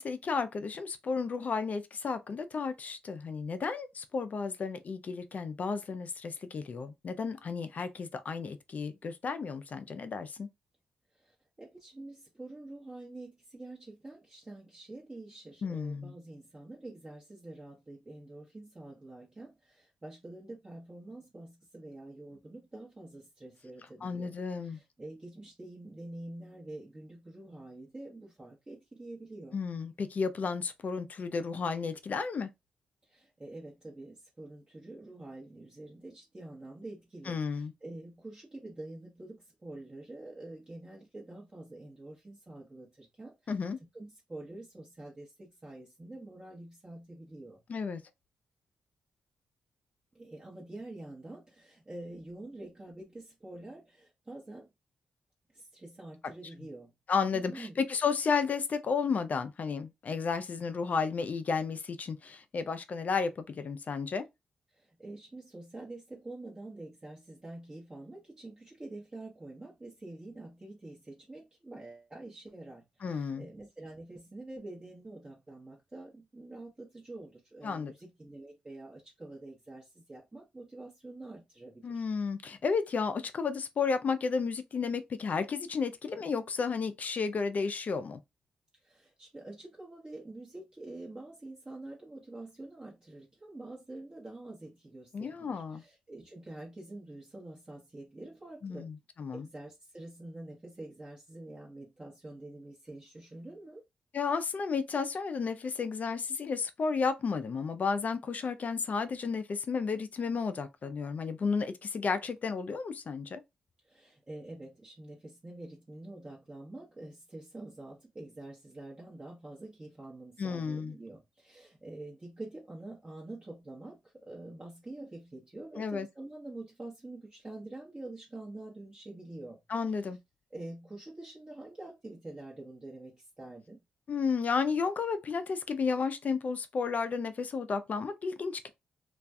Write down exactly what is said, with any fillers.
İki arkadaşım sporun ruh haline etkisi hakkında tartıştı. Hani neden spor bazılarına iyi gelirken bazılarına stresli geliyor? Neden hani herkes de aynı etkiyi göstermiyor mu sence? Ne dersin? Evet, şimdi sporun ruh hâline etkisi gerçekten kişiden kişiye değişir. Eee, Hımm. bazı insanlar egzersizle rahatlayıp endorfin salgılarken başkalarında performans baskısı veya yorgunluk daha fazla stres yaratabiliyor. Anladım. Eee, geçmiş deyim deneyimler ve günlük ruh hâli de bu farkı etkileyebiliyor. Hımm. Peki yapılan sporun türü de ruh halini etkiler mi? E, evet, tabii sporun türü ruh hâlini üzerinde ciddi anlamda etkili. Hımm. Eee, koşu gibi dayanıklılık sporları, eee, genellikle daha fazla endorfin salgılatırken Hı hı. takım sporları sosyal destek sayesinde moral yükseltebiliyor. Evet. Eee, ama diğer yandan, eee, yoğun rekabetli sporlar bazen stresi Artır. arttırabiliyor. Anladım. Peki sosyal destek olmadan, hani, egzersizin ruh hâlime iyi gelmesi için, eee, başka neler yapabilirim sence? Eee, şimdi sosyal destek olmadan da egzersizden keyif almak için küçük hedefler koymak ve sevdiğin aktiviteyi seçmek bayağı işe yarar. Hımm. Eee, mesela nefesine ve bedenine odaklanmak da rahatlatıcı olur. Eee, Anladım. müzik dinlemek veya açık havada egzersiz yapmak motivasyonunu arttırabilir. Hımm. Evet ya, açık havada spor yapmak ya da müzik dinlemek peki herkes için etkili mi yoksa, hani, kişiye göre değişiyor mu? Şimdi açık hava ve müzik, eee, bazı insanlarda motivasyonu arttırırken bazılarında daha az etki gösterebilir. Ya. Eee, çünkü herkesin duysal hassasiyetleri farklı. Hımm, tamam. Egzersiz sırasında nefes egzersizi veya meditasyon denemeyi sen hiç düşündün mü? Ya, aslında meditasyon ya da nefes egzersiziyle spor yapmadım ama bazen koşarken sadece nefesime ve ritmime odaklanıyorum. Hani, bunun etkisi gerçekten oluyor mu sence? Eee, evet, şimdi nefesine ve ritmine odaklanmak, eee, stresi azaltıp egzersizlerden daha fazla keyif almanı Hımm. sağlayabiliyor. Eee, dikkati ana ana toplamak, eee, baskıyı hafifletiyor ve tabii Evet, zamanla motivasyonu güçlendiren bir alışkanlığa dönüşebiliyor. anladım. Eee, koşu dışında hangi aktivitelerde bunu denemek isterdin? Hımm, yani yoga ve pilates gibi yavaş tempolu sporlarda nefese odaklanmak ilginç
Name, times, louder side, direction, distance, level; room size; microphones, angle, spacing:
voice 1, 0.0-10.5 15.6-16.1 24.0-24.8 29.5-32.5 37.3-37.7 43.5-43.8 47.7-48.0 57.1-64.2 73.0-73.4 77.6-77.9 81.8-88.2 95.1-95.8 98.6-99.5 104.1-113.4 120.4-121.0 125.8-126.1 129.7-130.2 134.1-138.7, left 5 dB, 50° left, 0.4 m, -32 dB
voice 2, 11.1-24.3 24.6-29.6 33.0-43.5 43.9-47.6 50.1-54.7 55.5-56.9 57.2-57.8 64.7-82.0 88.8-98.9 99.3-103.8 113.8-129.6 129.9-130.0 130.5-133.8, right 2 dB, 25° right, 0.8 m, -47 dB
2.3 x 2.2 x 2.5 m
supercardioid pair, 55°, 3 cm